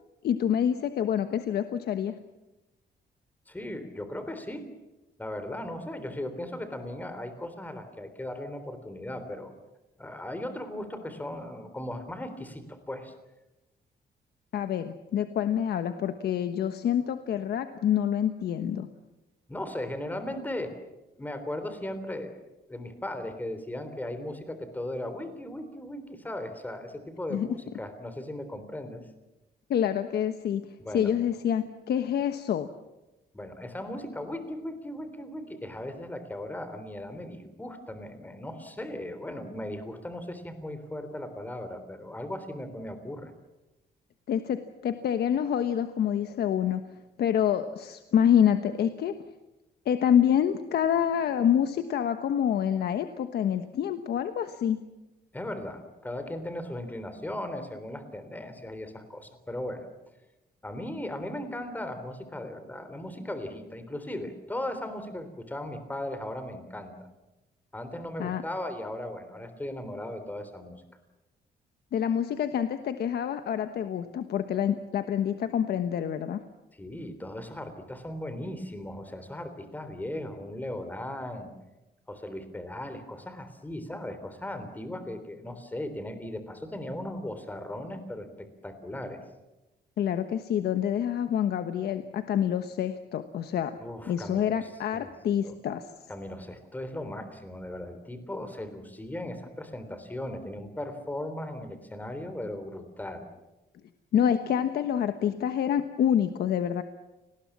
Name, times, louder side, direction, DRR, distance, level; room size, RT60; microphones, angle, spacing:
voice 1, 0.2-2.1 14.5-18.9 27.3-27.5 29.7-30.7 30.9-32.7 44.3-46.8 47.2-49.2 49.8-54.8 68.2-68.4 71.9-76.4 90.0-93.8 94.1-95.9 104.1-106.8, left 9 dB, 75° left, 9 dB, 1.3 m, -27 dB
voice 2, 3.5-4.7 5.2-9.5 10.0-13.1 19.5-20.7 21.2-22.4 22.7-29.0 30.8-31.1 33.3-43.3 55.3-59.9 60.6-67.1 67.7-70.8 76.7-81.5 82.1-89.2 93.8-95.1 95.4-95.5 96.1-103.3, left 1 dB, 10° left, 9 dB, 3.6 m, -37 dB
29.5 x 20.0 x 7.4 m, 1.0 s
cardioid pair, 145°, 17 cm